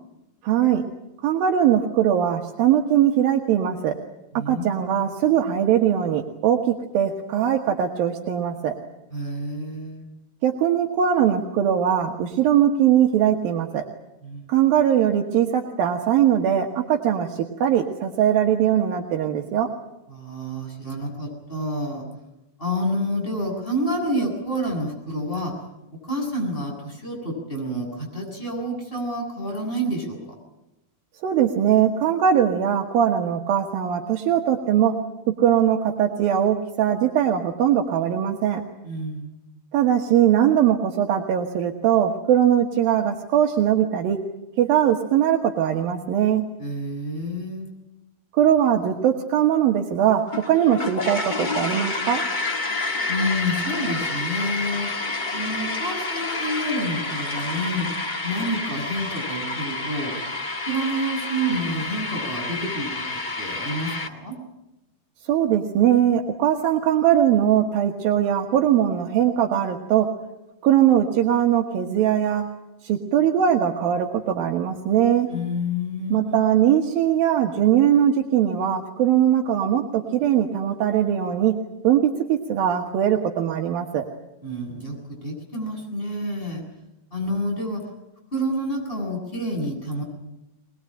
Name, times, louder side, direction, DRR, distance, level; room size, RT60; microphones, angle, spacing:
voice 1, 0.4-0.8 1.2-3.9 4.3-8.7 10.4-13.8 14.5-19.7 31.2-34.9 35.4-38.6 39.7-44.2 44.6-46.4 48.3-50.2 50.5-52.2 65.2-70.1 70.6-72.4 72.8-75.3 76.1-81.5 81.8-84.1, right 10 dB, 75° right, 2 dB, 3.2 m, -20 dB
voice 2, 4.3-4.7 9.1-10.1 14.2-14.5 20.1-22.1 22.6-25.5 26.0-30.2 38.8-39.3 46.6-47.7 53.1-55.0 55.3-57.9 58.2-60.2 60.7-63.0 63.4-64.4 75.3-76.5 84.4-85.0 85.2-86.6 87.1-87.8 88.3-90.0, equal, 15° left, 0 dB, 7.9 m, -28 dB
toilet flash, 50.3-64.1, left 3 dB, 65° left, 0.4 m, -29 dB
23.0 x 21.5 x 8.9 m, 0.94 s
omnidirectional pair, 4.2 m